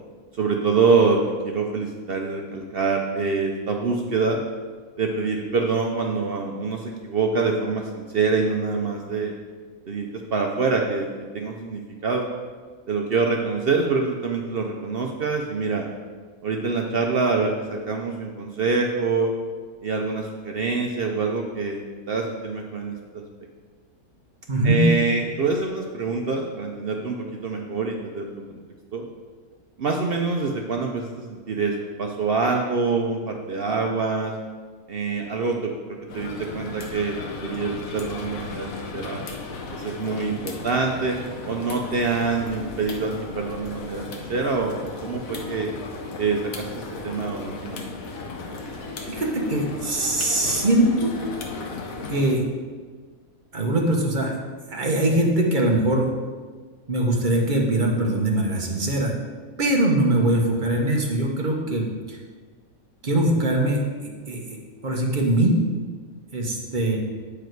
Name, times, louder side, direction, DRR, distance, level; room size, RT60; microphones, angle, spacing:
voice 1, 0.3-1.2 1.4-4.4 5.0-9.3 9.9-11.1 11.3-12.3 12.9-15.9 16.4-19.3 19.8-21.8 22.1-23.0 24.6-28.6 28.9-29.1 29.8-34.3 34.9-39.2 39.7-41.2 41.4-44.0 44.3-45.7 46.2-47.9, right 4 dB, 60° right, 2 dB, 0.6 m, -25 dB
voice 2, 24.5-24.8 39.1-39.2 49.1-51.1 52.1-52.4 53.5-54.3 54.7-56.1 56.9-59.1 59.6-62.2 63.0-64.4 64.8-65.5 66.3-67.0, right 1 dB, 40° right, 0 dB, 0.9 m, -22 dB
sound 1, 36.1-52.3, left 3 dB, 65° left, 1.2 m, -35 dB
7.8 x 4.9 x 4.6 m, 1.5 s
omnidirectional pair, 1.6 m